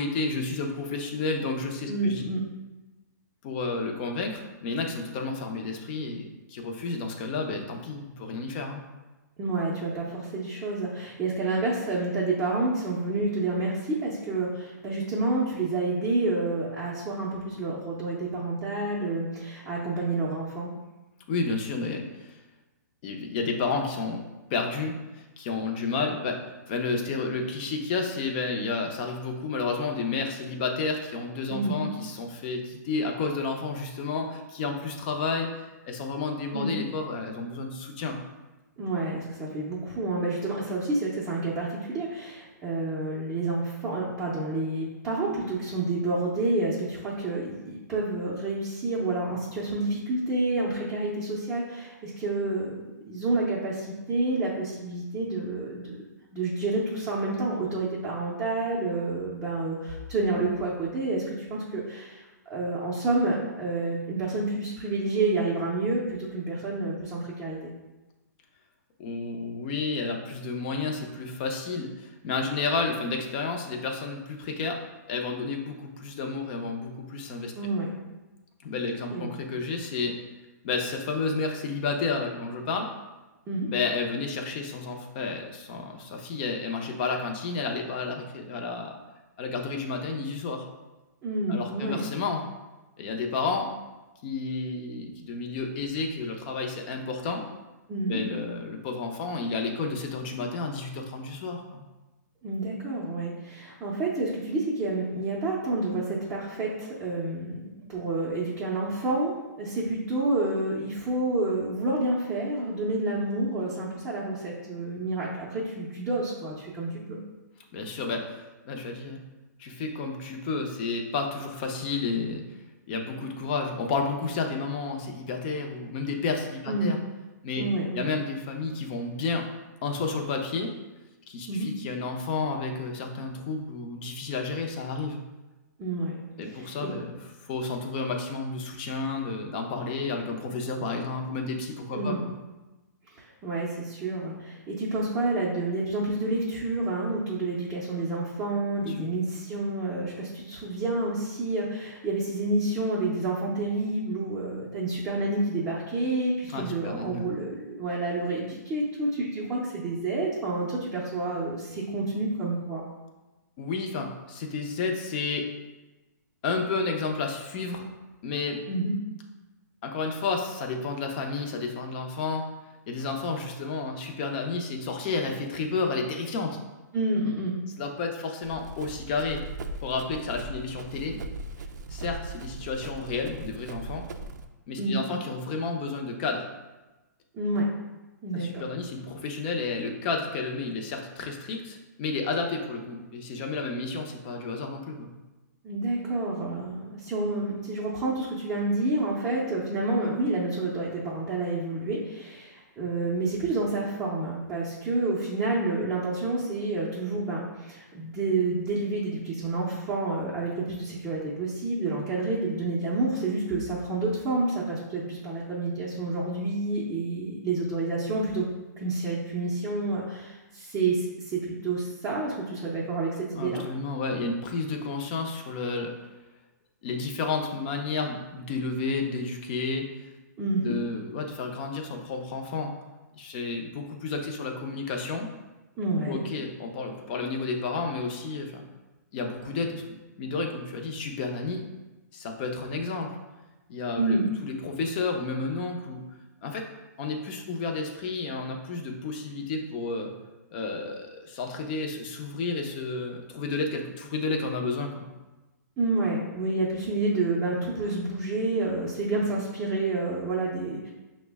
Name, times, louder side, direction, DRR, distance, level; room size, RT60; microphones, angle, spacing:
voice 1, 0.0-2.3 3.4-8.8 21.3-22.4 23.0-24.2 24.5-35.5 35.8-38.2 69.0-74.8 75.1-77.5 78.6-80.2 80.6-82.9 83.7-89.0 89.4-90.6 91.5-92.4 93.0-93.7 94.2-97.4 98.1-101.8 117.7-118.4 118.7-119.2 119.6-122.4 122.9-127.0 127.4-127.6 127.9-129.4 129.8-130.7 131.3-135.2 136.4-137.1 137.4-142.3 148.9-149.1 156.5-157.4 163.6-165.5 166.4-167.9 168.2-168.6 169.8-172.4 172.9-176.6 177.8-179.5 179.8-181.2 181.9-184.0 184.7-186.4 188.3-195.1 223.3-225.9 226.8-229.8 230.6-232.7 233.2-235.3 236.1-238.6 239.1-239.8 240.2-241.7 242.1-243.2 243.7-246.0 246.4-246.7 247.0-250.1 250.5-255.1, left 4 dB, 35° left, 3 dB, 0.5 m, -31 dB
voice 2, 1.9-2.4 9.4-20.7 31.5-31.9 36.5-36.7 38.8-52.7 53.0-55.9 56.3-67.7 77.6-77.9 79.1-79.3 83.5-83.7 91.2-92.0 97.9-98.2 102.4-107.6 107.9-117.2 126.7-126.9 127.6-128.1 131.5-131.7 135.8-136.2 136.5-136.9 141.9-142.2 143.2-162.8 168.7-168.9 176.9-177.6 184.8-185.0 187.3-187.7 188.2-188.7 195.6-218.4 218.8-223.6 230.4-230.7 235.8-236.2 244.0-244.3 255.8-260.9, right 2 dB, 15° right, -6 dB, 0.6 m, -29 dB
Run, 178.4-184.4, right 2 dB, 70° right, 0.4 m, -39 dB
5.7 x 2.1 x 3.4 m, 1.1 s
hypercardioid pair, 155°, 10 cm